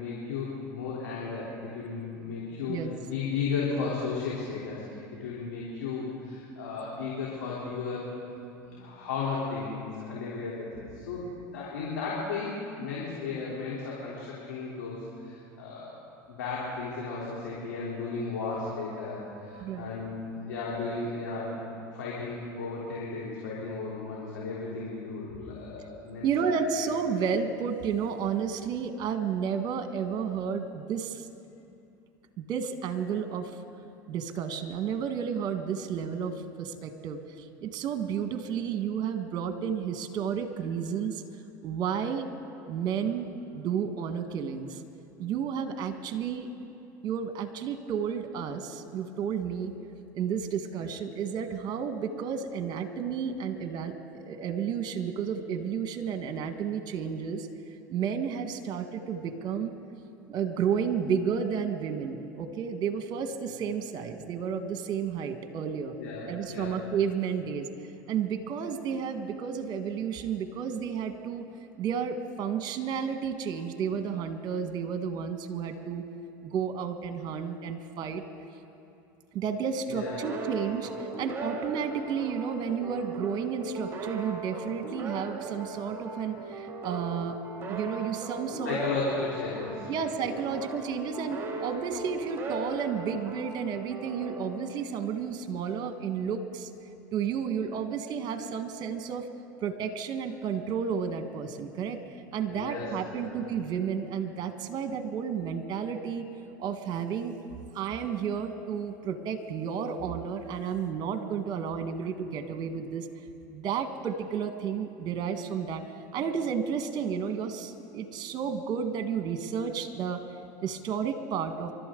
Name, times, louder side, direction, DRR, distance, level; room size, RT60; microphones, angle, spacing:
voice 1, 0.0-2.8 3.1-8.1 8.6-11.3 11.5-16.0 16.3-21.6 21.9-26.3 66.0-66.7 79.9-80.2 88.7-89.8 102.5-102.9 103.1-103.3, left 4 dB, 85° left, -6 dB, 3.6 m, -34 dB
voice 2, 19.5-19.9 26.2-31.3 32.4-33.5 34.1-37.2 37.6-41.2 41.6-42.3 42.7-43.3 43.5-44.8 45.2-46.5 47.0-49.7 50.1-57.5 57.9-59.7 60.3-66.0 66.3-67.7 68.1-71.5 71.8-76.0 76.4-78.2 79.3-87.4 87.7-88.8 89.9-96.7 97.1-99.3 99.6-102.0 102.3-106.3 106.6-107.4 107.7-113.1 113.5-115.8 116.1-120.2 120.6-121.7, right 7 dB, 45° right, 7 dB, 1.6 m, -32 dB
sound 1, 79.9-95.3, right 3 dB, 25° right, 2.6 m, -38 dB
28.0 x 12.5 x 3.9 m, 2.6 s
supercardioid pair, 100°, 10 cm